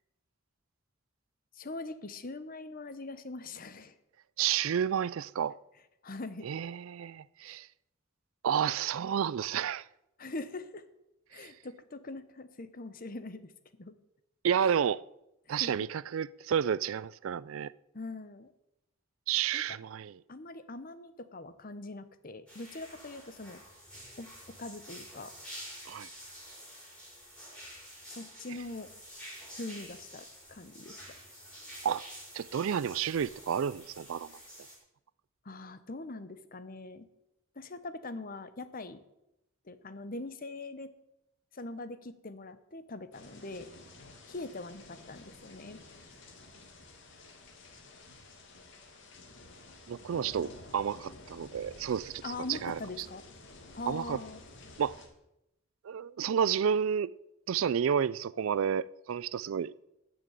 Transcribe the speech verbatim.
正直、シューマイの味がしましたね。シューマイですか？はい。ええ、あ、そうなんですね。独特な感性かもしれないですけど。いや、でも、確かに味覚ってそれぞれ違いますからね。うん。なんか、シューマイ。あんまり甘みとかは感じなくて、どちらかというと、その、お、おかずというか、はい。そっちの風味がした感じでした。あ、じゃあドリアにも種類とかあるんですね、バナナって。ああ、どうなんですかね。私が食べたのは屋台っていうか、あの、出店でその場で切ってもらって食べたので、冷えてはなかったんですよね。僕のはちょっと甘かったので、そうですね、ちょっとああ、その違いあるかもしれない。甘かったですか？甘かった。あまあ、そんな自分としては匂いにそこまで、他の人すごい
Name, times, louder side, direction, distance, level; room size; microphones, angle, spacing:
voice 1, 1.5-3.9 6.0-6.5 7.4-7.5 10.2-10.8 11.3-13.5 13.8-13.9 15.5-15.7 17.9-18.5 19.5-19.6 20.3-23.6 24.2-25.3 28.1-28.9 29.6-31.0 35.4-37.1 37.6-39.0 39.7-40.9 41.5-43.7 44.3-45.8 52.2-53.2 53.7-54.4, left 2 dB, 45° left, 1.0 m, -42 dB
voice 2, 4.4-5.6 6.4-7.7 8.4-9.9 11.3-11.5 14.4-15.0 15.5-17.7 19.3-20.2 25.9-26.1 31.8-32.0 32.3-34.3 49.9-53.1 53.9-54.2 54.8-55.0 55.8-57.1 57.5-59.7, right 8 dB, 75° right, 0.4 m, -31 dB
sound 1, 22.5-34.7, equal, 5° left, 5.2 m, -49 dB
sound 2, 43.1-55.1, left 2 dB, 60° left, 2.4 m, -52 dB
14.0 x 6.1 x 9.3 m
head